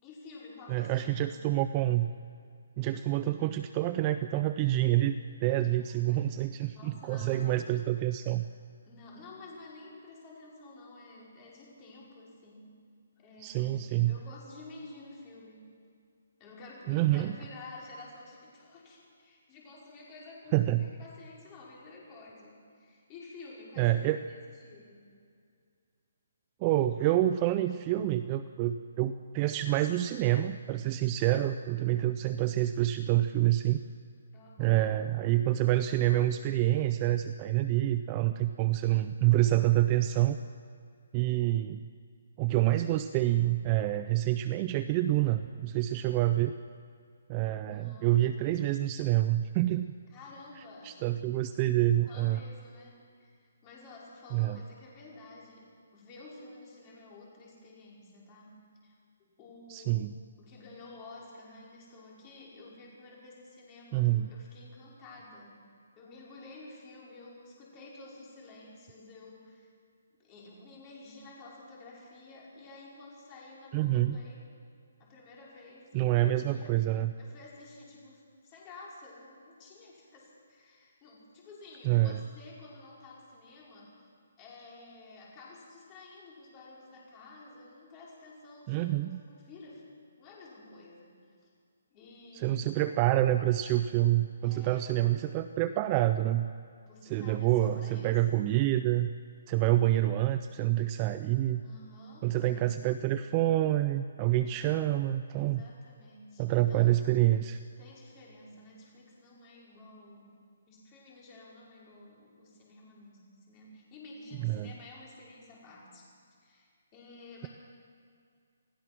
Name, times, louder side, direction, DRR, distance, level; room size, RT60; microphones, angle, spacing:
voice 1, 0.0-1.5 5.9-7.5 8.9-12.7 13.2-15.6 16.4-24.4 24.6-25.1 29.8-29.9 34.3-34.9 47.6-48.5 50.1-50.9 52.1-55.7 55.9-58.5 58.8-58.9 59.2-60.1 60.4-65.5 66.0-69.7 70.2-74.5 75.0-76.8 77.2-84.0 84.4-89.8 90.2-91.1 91.4-91.5 91.9-92.5 94.4-94.8 96.8-98.2 101.6-102.8 104.5-104.9 105.4-106.9 107.8-110.4 110.7-116.1 116.4-117.5, left 2 dB, 20° left, -4 dB, 5.3 m, -51 dB
voice 2, 0.7-2.1 2.8-8.4 13.4-14.1 16.9-17.3 20.5-20.8 23.8-24.2 26.6-33.8 34.6-40.4 41.1-41.8 42.4-46.5 47.3-49.9 50.8-52.4 54.3-54.6 59.7-60.1 63.9-64.3 73.7-74.2 75.9-77.1 81.8-82.2 88.7-89.2 92.3-96.5 97.0-99.1 99.5-101.6 102.2-105.6 106.4-107.6 114.4-114.7, right 14 dB, 20° right, 11 dB, 0.5 m, -27 dB
28.0 x 17.0 x 6.1 m, 2.3 s
hypercardioid pair, 170°, 0 cm